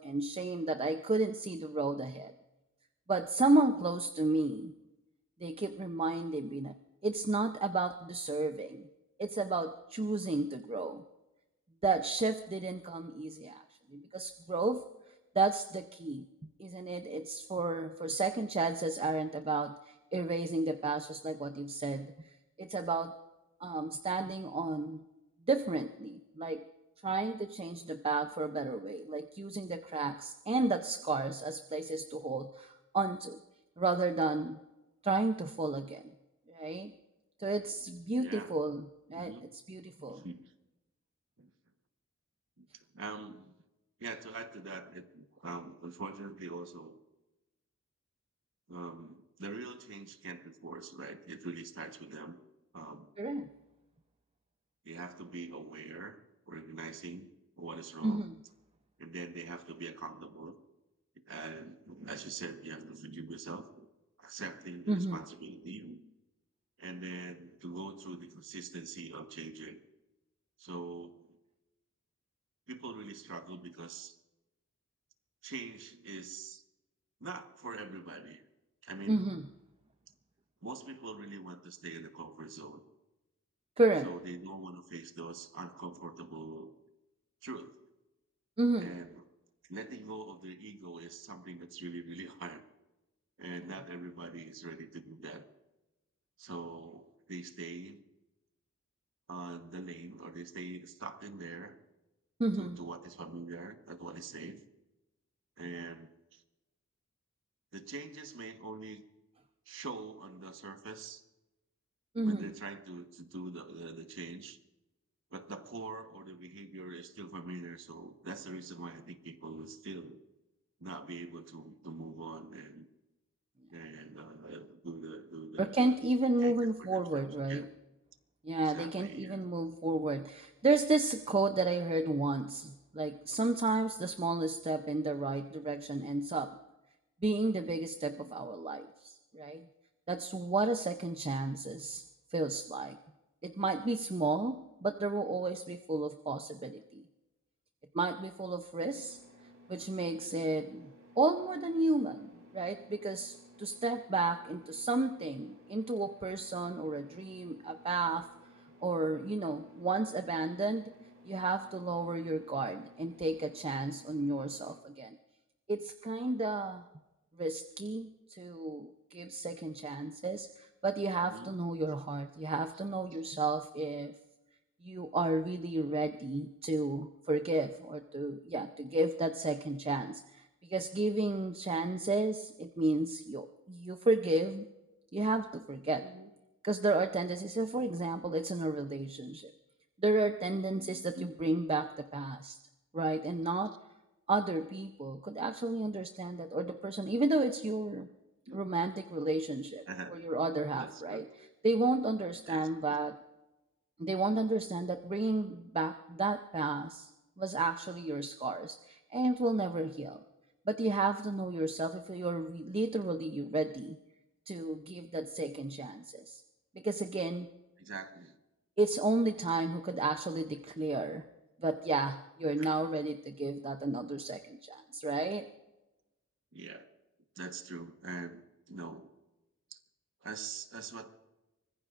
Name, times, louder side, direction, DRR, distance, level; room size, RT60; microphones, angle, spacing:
voice 1, 0.0-2.3 3.1-4.7 5.4-6.7 7.0-8.9 9.2-11.0 11.8-13.6 13.9-14.9 15.3-16.3 16.6-22.3 22.6-23.2 23.6-25.0 25.5-26.6 27.0-33.4 33.8-34.6 35.0-36.1 36.5-36.9 37.4-39.4 39.7-40.3 53.2-53.5 58.0-58.3 64.9-65.2 79.1-79.4 83.8-84.1 88.6-88.9 102.4-102.8 112.1-112.5 125.6-127.7 128.4-136.6 137.2-139.7 140.1-142.0 142.3-143.0 143.4-147.0 147.9-149.2 149.7-150.9 151.2-158.3 158.8-160.9 161.2-165.2 165.7-166.8 167.4-174.2 174.8-184.7 185.1-186.1 186.6-189.5 190.0-192.6 192.9-193.7 194.3-198.1 198.5-199.9 200.1-201.2 201.6-203.2 204.0-207.1 207.4-210.2 210.7-214.0 214.5-216.4 216.8-217.5 218.8-221.2 221.6-225.5, right 2 dB, 30° right, 8 dB, 0.6 m, -32 dB
voice 2, 38.2-38.5 39.1-39.5 40.1-40.5 41.4-41.5 42.6-43.5 44.0-47.0 48.7-52.4 52.7-53.1 54.8-56.2 56.5-57.3 57.6-58.3 59.0-60.6 61.2-63.9 64.2-66.0 66.8-69.8 70.6-71.4 72.7-74.2 75.4-76.6 77.2-78.4 78.8-79.2 80.6-82.8 84.0-86.7 87.4-87.8 88.8-89.2 89.7-92.6 93.4-95.5 96.4-98.0 99.3-101.8 102.5-104.6 105.6-106.4 107.7-109.0 109.7-111.2 112.2-114.6 115.3-120.2 120.8-122.9 123.7-125.9 126.4-127.7 128.7-129.5 138.2-138.4 171.2-171.6 186.0-186.3 190.7-191.3 198.5-198.6 199.9-200.2 200.7-201.2 202.5-202.7 217.8-218.4 222.6-222.7 226.5-226.9 227.4-229.1 229.7-229.8 230.2-231.1, right 3 dB, 65° right, 7 dB, 1.2 m, -44 dB
sound 1, 148.8-164.8, equal, 90° right, 5.9 m, -58 dB
24.5 x 20.5 x 2.5 m, 0.98 s
head